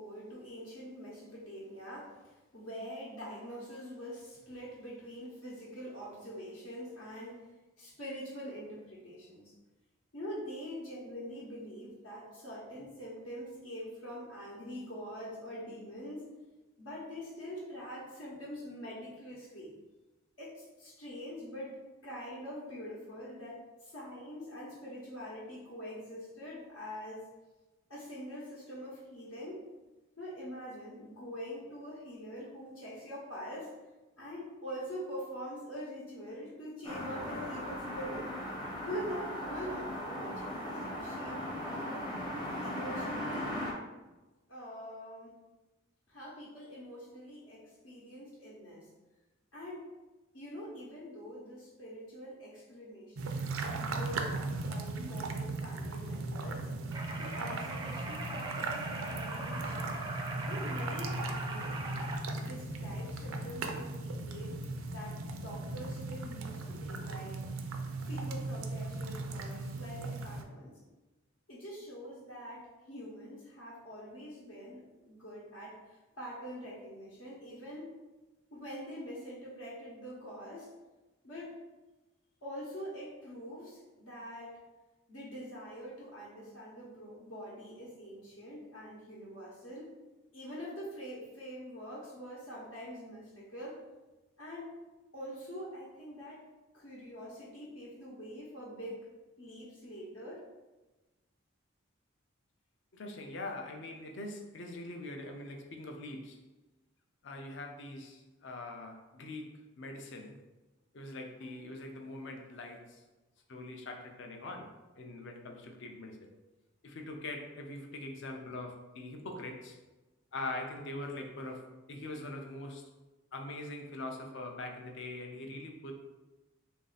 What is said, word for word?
to ancient Mesopotamia, where diagnosis was split between physical observations and spiritual interpretations. You know, they genuinely believed that certain symptoms came from angry gods or demons, but they still tracked symptoms meticulously. It's strange but kind of beautiful that science and spirituality coexisted as a single system of healing. Now imagine going to a healer who checks your pulse and also performs a ritual to change your evil spirit. Well, that whole approach is shaped how people emotionally um, how people emotionally experienced illness. And you know, even though the spiritual explanations often rely on modern family methods, the observational process remains ancient. You know, many families describe symptoms in detail that doctors still use today, like fever from their children, sweat in patterns. It just shows that humans have always been good at pattern recognition, even when they misinterpreted the cause. But also, it proves that the desire to understand the bro- body is ancient and universal, even if the fra- frameworks were sometimes mystical. And also, I think that curiosity paved the way for big leaps later. Interesting. Yeah, I mean, it is it is really weird. I mean, like speaking of leaps, uh, you have these uh, Greek medicine. It was like the it was like the movement lines slowly started turning on in when it comes to Greek medicine. If you took it, if you take example of the Hippocrates, uh, I think they were like one of he was one of the most amazing philosopher back in the day, and he really put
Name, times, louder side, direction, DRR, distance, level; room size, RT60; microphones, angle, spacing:
voice 1, 0.0-7.5 7.8-9.5 10.1-16.3 16.8-19.7 20.4-21.7 22.0-27.3 27.9-29.6 30.2-33.7 34.2-38.3 38.8-42.0 42.6-43.6 44.5-45.3 46.1-48.9 49.5-49.9 50.3-53.5 53.9-56.7 57.1-60.0 60.4-62.1 62.4-64.6 64.9-67.4 68.0-70.8 71.5-77.9 78.5-80.7 81.2-81.5 82.4-84.6 85.1-89.9 90.3-93.8 94.4-94.7 95.1-96.4 96.7-99.1 99.4-100.5, equal, 75° left, -6 dB, 1.0 m, -44 dB
sound 1, 36.8-43.7, left 1 dB, 20° left, 0.7 m, -38 dB
sound 2, 53.2-70.4, right 2 dB, 85° right, 0.4 m, -38 dB
sound 3, 56.9-62.2, right 2 dB, 20° right, 0.3 m, -40 dB
voice 2, 102.9-106.4 107.2-110.4 110.9-113.0 113.5-116.3 116.8-119.8 120.3-122.9 123.3-125.9, left 2 dB, 60° left, 3 dB, 0.5 m, -43 dB
3.1 x 2.6 x 4.0 m, 1.1 s
head